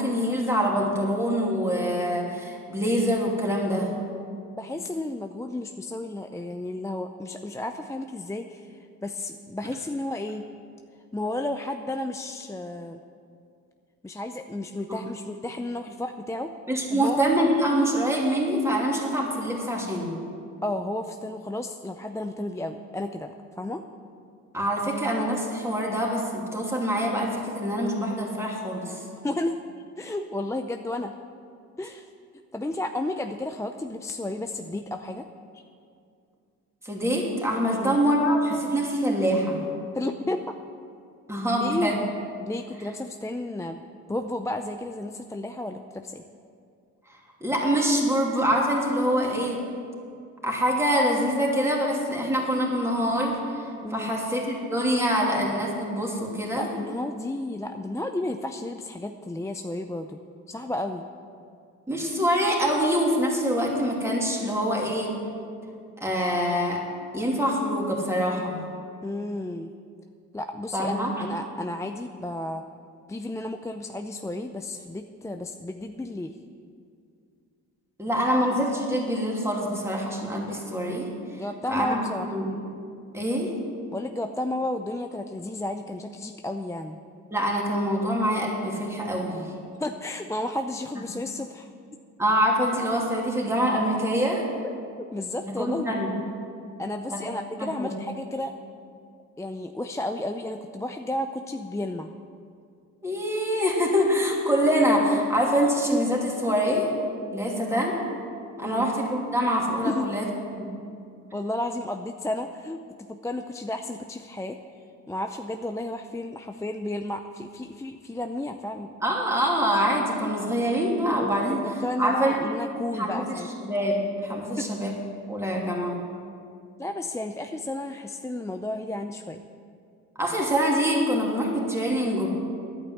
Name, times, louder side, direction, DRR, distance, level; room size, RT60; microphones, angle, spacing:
voice 1, 0.0-3.9 14.9-15.0 16.7-20.1 24.5-29.0 36.8-39.6 41.3-42.0 47.4-49.6 50.4-56.7 61.9-65.1 66.0-66.8 67.1-68.6 70.7-71.2 78.0-81.1 81.7-82.5 83.1-83.5 87.3-89.5 92.2-94.4 95.6-96.1 97.1-97.2 97.6-97.9 103.0-106.9 107.3-108.0 108.6-110.7 119.0-122.5 122.9-125.0 125.3-126.0 130.2-132.3, equal, 10° right, -2 dB, 2.8 m, -25 dB
voice 2, 4.6-10.4 11.1-13.0 14.0-16.5 16.9-17.2 20.6-23.8 29.2-29.6 30.0-31.1 31.8-32.1 32.5-35.3 37.7-38.0 39.9-40.5 41.6-42.1 42.4-43.8 44.1-46.2 53.8-54.1 56.5-60.2 60.5-61.0 69.0-69.7 70.3-72.6 73.1-76.4 81.3-82.4 83.9-87.0 89.8-91.7 95.0-96.0 96.8-98.5 99.4-102.1 107.5-107.8 108.6-108.9 109.8-110.1 111.3-114.6 115.1-118.9 121.5-123.5 124.6-124.7 126.8-129.4, left 1 dB, 10° left, 5 dB, 0.5 m, -32 dB
11.0 x 8.9 x 7.9 m, 2.3 s
cardioid pair, 90°, 30 cm